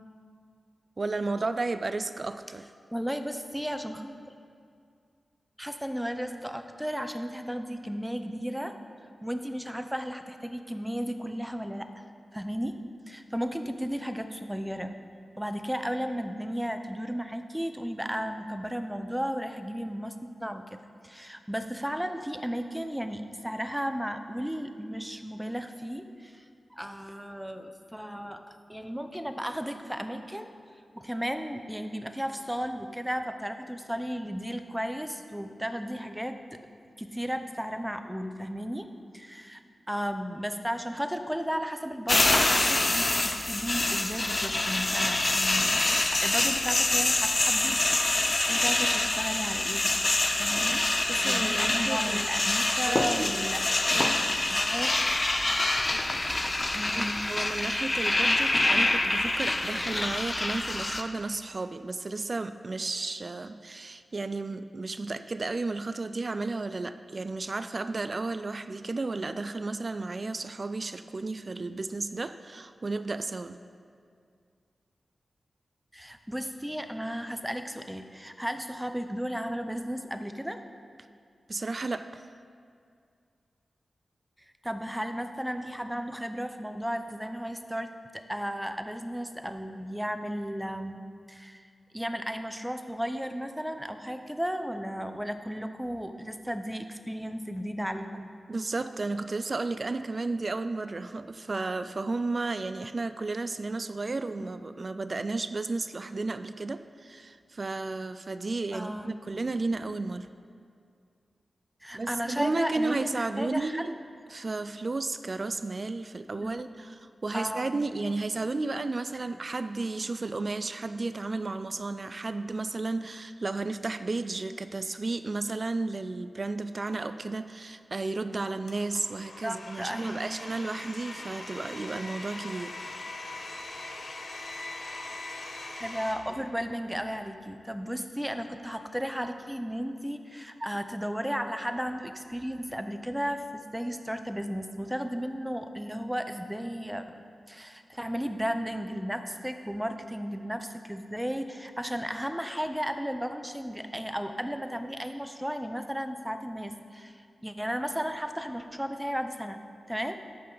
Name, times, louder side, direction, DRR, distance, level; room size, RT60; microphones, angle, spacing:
voice 1, 1.0-2.6 51.1-52.3 52.9-53.3 56.9-73.6 81.5-82.3 98.5-110.3 111.9-113.9 114.3-132.7, right 3 dB, 50° right, 11 dB, 0.3 m, -33 dB
voice 2, 2.9-4.3 5.6-8.8 9.2-12.0 12.3-12.8 13.1-14.9 15.4-20.1 20.4-20.6 21.0-26.4 26.7-30.6 30.9-36.6 37.0-38.9 39.1-39.6 39.9-50.9 51.2-54.1 54.5-54.9 55.6-55.7 56.7-57.2 75.9-80.6 84.6-91.6 91.9-98.3 104.1-104.5 108.7-109.1 111.8-113.9 116.4-116.6 117.3-117.9 129.4-130.3 135.8-160.2, equal, 5° right, 8 dB, 0.7 m, -34 dB
sound 1, 42.1-61.0, left 2 dB, 35° left, 0.7 m, -26 dB
Domestic sounds home sounds, 128.7-136.1, left 2 dB, 70° left, 1.3 m, -41 dB
14.0 x 5.6 x 3.9 m, 2.3 s
cardioid pair, 45°, 0 cm